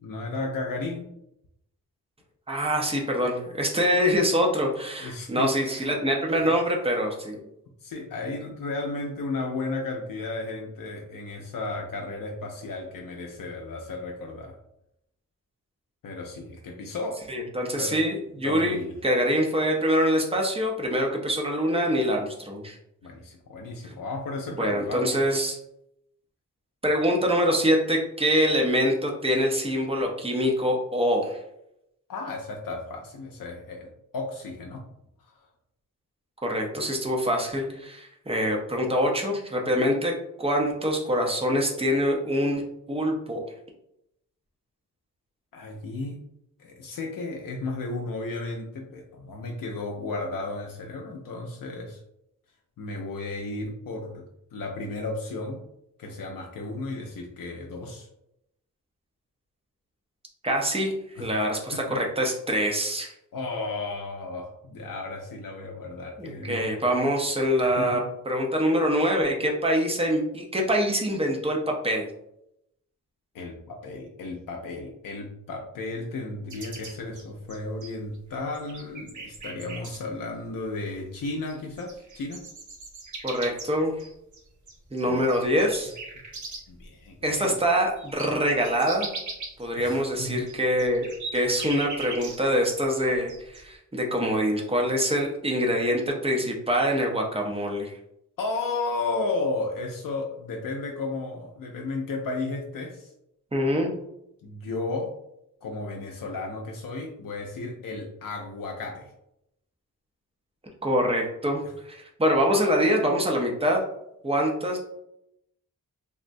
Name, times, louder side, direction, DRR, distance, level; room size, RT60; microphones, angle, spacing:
voice 1, 0.0-1.1 5.0-5.8 6.2-6.5 7.8-14.6 16.0-17.2 17.7-18.0 18.4-18.9 23.0-25.3 32.1-34.8 45.5-46.2 46.6-52.0 52.8-54.2 54.5-55.6 56.0-58.1 61.2-61.3 61.7-62.3 63.3-66.7 67.8-68.0 73.3-82.4 85.1-85.3 86.7-87.5 89.8-90.5 98.4-103.1 104.4-105.1 105.6-109.1, left 3 dB, 75° left, 1 dB, 0.5 m, -34 dB
voice 2, 2.5-7.4 17.3-18.8 19.0-22.8 24.6-25.6 26.8-31.4 36.4-40.1 40.4-42.6 42.9-43.4 60.4-63.1 66.2-72.1 83.2-83.9 84.9-85.9 87.2-89.1 89.6-91.1 91.3-97.9 103.5-103.9 110.8-113.8 114.2-114.8, equal, 15° right, 1 dB, 0.6 m, -25 dB
sound 1, 76.5-78.2 78.5-80.0 81.2-81.3 81.5-86.8 87.2-87.3 87.6-92.7 93.0-93.6, right 3 dB, 60° right, 0.8 m, -39 dB
3.5 x 2.0 x 2.6 m, 0.79 s
wide cardioid pair, 115°, 34 cm